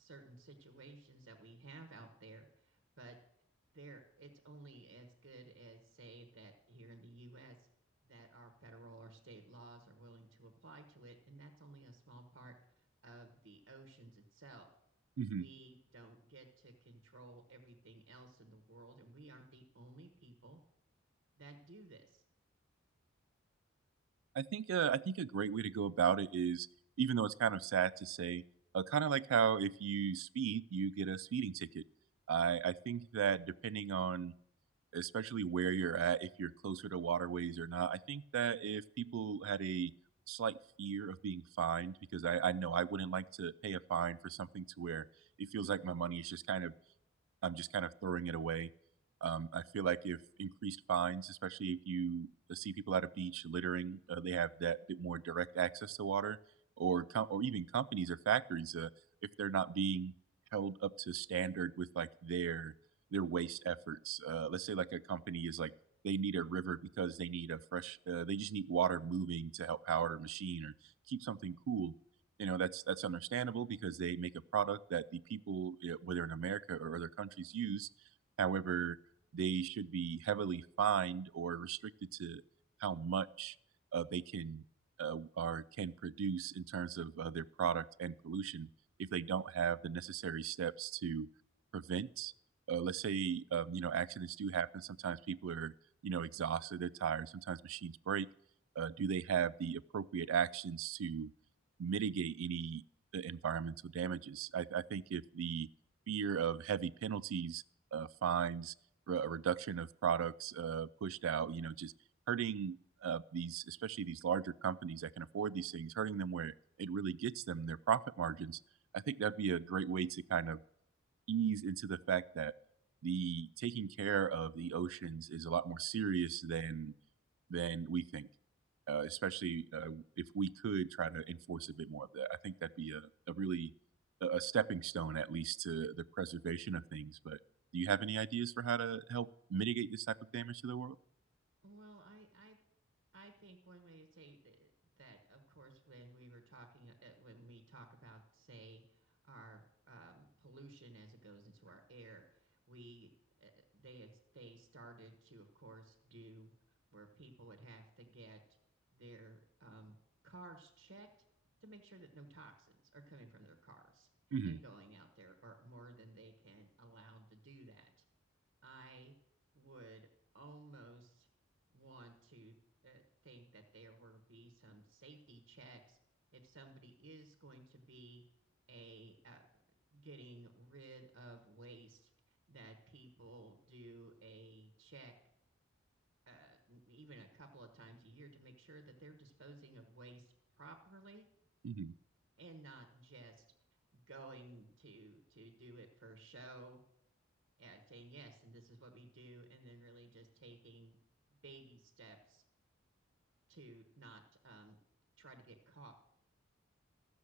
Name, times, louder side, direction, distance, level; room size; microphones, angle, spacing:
voice 1, 0.0-3.2 3.7-7.7 8.0-14.7 15.3-20.6 21.4-22.2 141.6-142.6 143.1-144.7 145.0-153.1 153.4-156.5 156.9-158.4 158.9-160.0 160.2-161.1 161.6-164.1 164.4-168.0 168.6-169.1 169.5-170.1 170.3-171.3 171.7-172.5 172.8-176.0 176.3-178.2 178.7-179.5 179.9-185.1 186.3-191.3 192.4-193.4 193.9-196.8 197.6-201.0 201.3-202.4 203.5-204.8 205.2-205.9, right 2 dB, 70° right, 1.2 m, -56 dB
voice 2, 24.3-26.7 27.0-28.4 28.7-31.8 32.3-34.3 34.9-39.9 40.3-45.1 45.4-46.7 47.4-48.7 49.2-56.4 56.8-58.9 59.2-60.1 60.5-62.7 63.1-65.7 66.0-70.7 71.1-71.9 72.4-77.9 78.4-79.0 79.3-82.4 82.8-83.5 83.9-84.6 85.0-88.7 89.0-91.3 91.7-92.3 92.7-95.7 96.0-98.3 98.8-101.3 101.8-102.8 103.1-105.7 106.1-107.6 107.9-108.7 109.1-111.9 112.3-118.6 118.9-120.6 121.3-122.5 123.0-126.9 127.5-128.3 128.9-133.7 134.2-137.4 137.7-141.0 164.3-164.6 191.6-191.9, right 7 dB, 90° right, 0.4 m, -36 dB
14.5 x 7.0 x 6.3 m
head